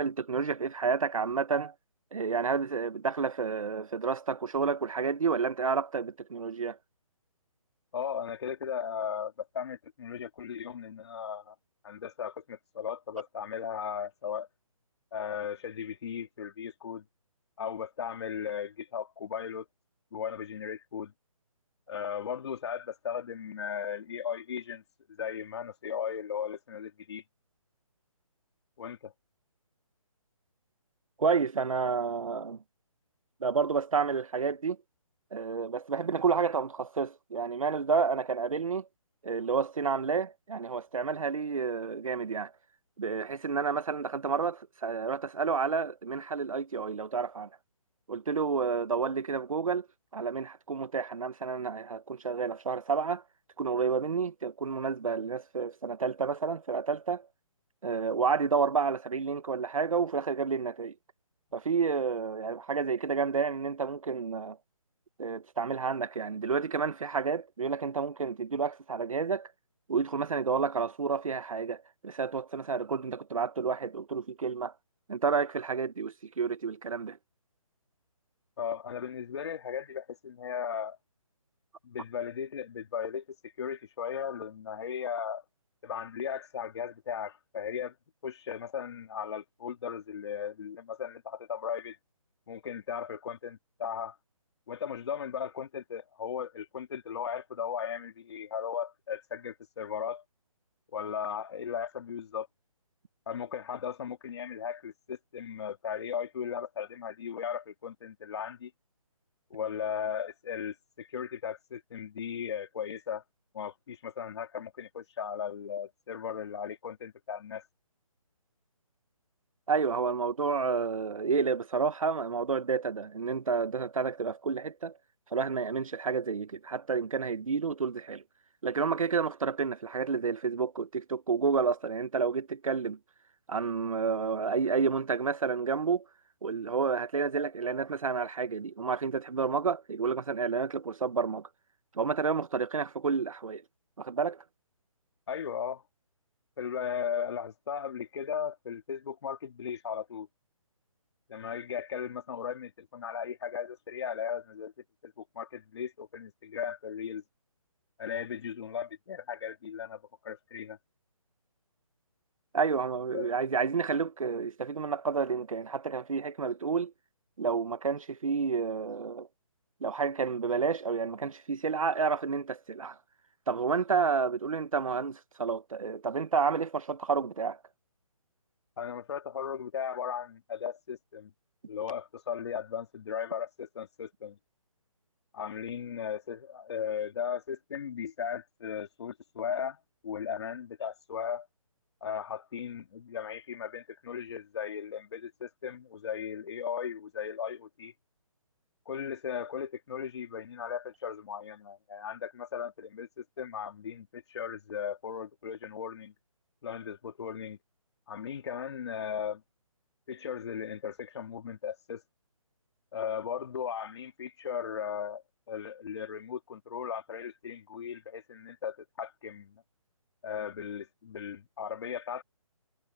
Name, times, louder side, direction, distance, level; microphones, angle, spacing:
voice 1, 0.0-1.7 2.1-6.8 31.2-32.6 33.4-34.8 35.3-38.9 39.2-42.5 43.0-47.5 48.1-49.9 50.1-53.2 53.6-57.2 57.8-60.9 61.5-64.6 65.2-69.5 69.9-74.7 75.1-77.2 119.7-124.9 125.3-128.2 128.6-133.0 133.5-136.0 136.4-141.5 141.9-143.6 144.0-144.4 162.5-166.9 167.4-169.3 169.8-173.0 173.5-177.6, right 5 dB, 70° right, 1.6 m, -30 dB
voice 2, 7.9-11.5 11.8-14.5 15.1-17.0 17.6-19.7 20.1-21.1 21.9-24.8 25.1-27.2 28.8-29.1 78.6-81.0 81.8-85.4 85.8-87.9 88.2-92.0 92.5-94.2 94.7-100.2 100.9-102.5 103.3-108.7 109.5-113.2 113.5-117.6 145.3-145.8 146.6-150.3 151.3-154.7 155.0-157.2 158.0-160.8 163.1-163.3 178.8-181.3 181.7-184.4 185.3-189.8 190.0-191.5 192.0-197.9 198.8-206.1 206.6-207.6 208.1-209.4 210.1-212.0 212.9-219.6 220.2-222.2, left 8 dB, 50° left, 3.3 m, -36 dB
hypercardioid pair, 155°, 18 cm